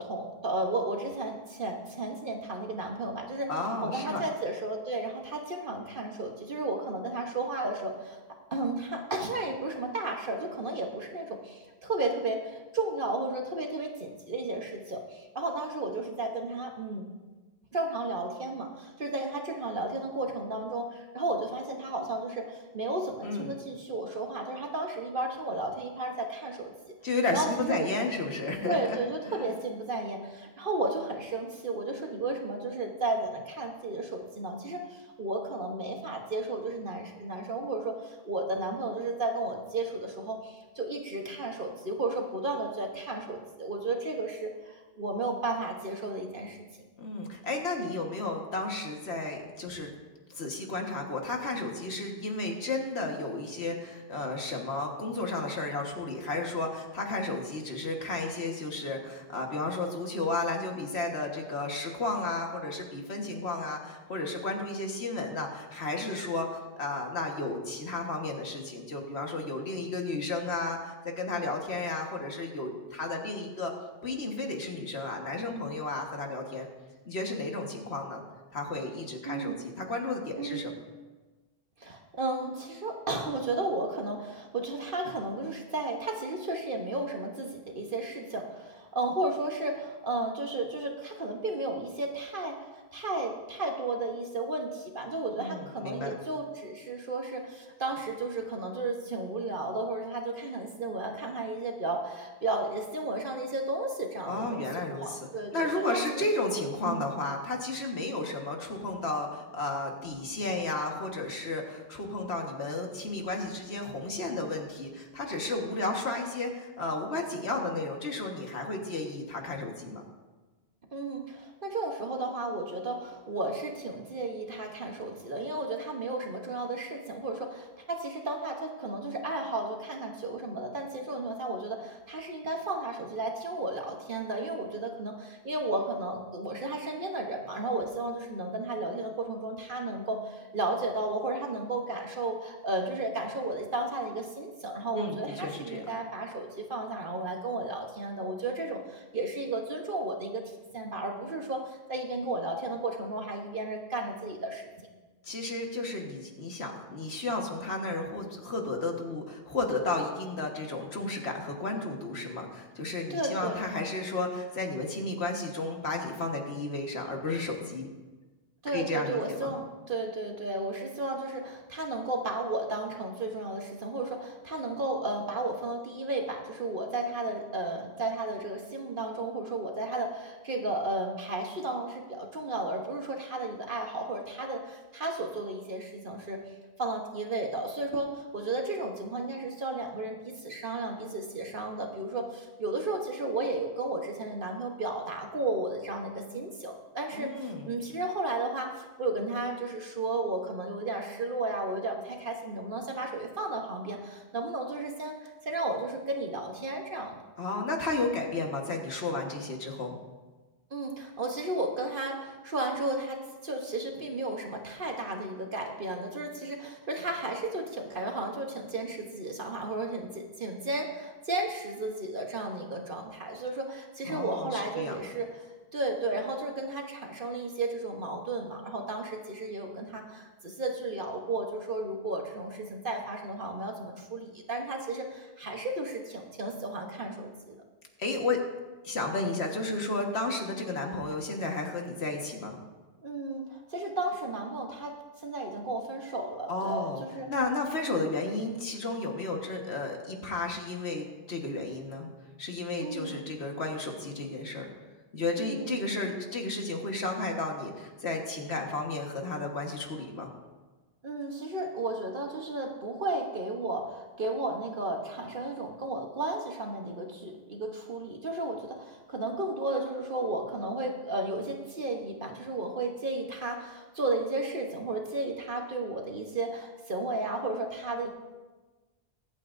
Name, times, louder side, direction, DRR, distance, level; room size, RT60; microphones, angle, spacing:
voice 1, 0.0-3.5 3.8-8.2 8.5-17.0 17.7-26.7 27.3-27.9 28.6-46.6 79.2-79.6 80.4-80.7 81.8-104.6 105.0-106.2 106.8-107.1 120.9-150.4 150.7-154.7 163.1-163.6 168.6-186.4 186.8-207.2 210.7-225.3 225.7-237.5 243.0-245.0 245.2-247.3 252.8-253.3 255.4-255.9 261.0-278.1, right 2 dB, 55° right, 2 dB, 1.3 m, -33 dB
voice 2, 3.5-4.2 23.2-23.6 27.0-29.0 29.3-29.5 47.0-49.9 50.3-73.7 74.0-76.7 77.1-78.2 78.5-80.7 95.4-96.1 104.3-105.3 105.5-120.0 144.9-145.9 155.2-167.9 168.7-169.5 197.1-197.7 207.4-210.0 224.0-225.0 238.0-238.4 238.8-242.6 246.5-247.0 247.3-252.1 252.4-254.7 255.1-260.3, left 2 dB, 90° left, 2 dB, 1.8 m, -33 dB
23.5 x 8.3 x 2.6 m, 1.2 s
omnidirectional pair, 1.0 m